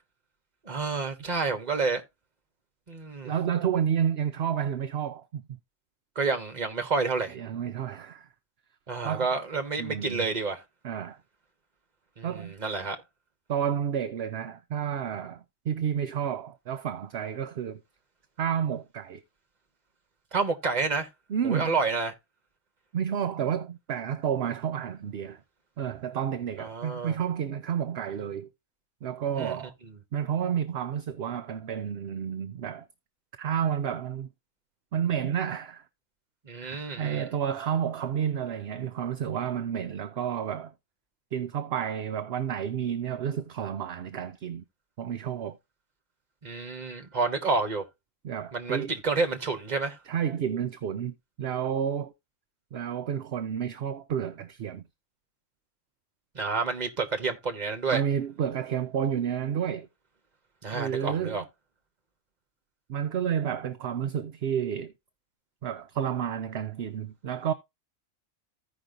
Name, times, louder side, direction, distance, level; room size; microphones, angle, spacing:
voice 1, 0.6-2.0 2.9-3.3 6.1-7.4 8.9-10.6 12.2-13.0 20.3-21.1 21.4-22.1 26.6-27.2 29.3-29.5 36.4-37.2 46.4-47.9 48.5-50.0 56.3-58.0 60.6-61.4, right 4 dB, 35° right, 1.4 m, -29 dB
voice 2, 3.2-5.4 7.3-8.3 9.0-9.3 9.8-10.3 10.8-11.2 12.2-12.5 13.5-17.8 18.4-19.2 21.3-21.8 22.9-25.4 25.8-28.5 29.0-29.7 30.1-32.8 33.4-34.3 34.9-35.8 36.6-40.7 41.3-44.6 45.0-45.6 48.2-48.9 50.1-52.1 52.7-54.8 57.9-59.9 60.7-61.4 62.9-64.9 65.6-67.5, right 8 dB, 60° right, 0.8 m, -30 dB
15.5 x 5.3 x 2.5 m
omnidirectional pair, 1.4 m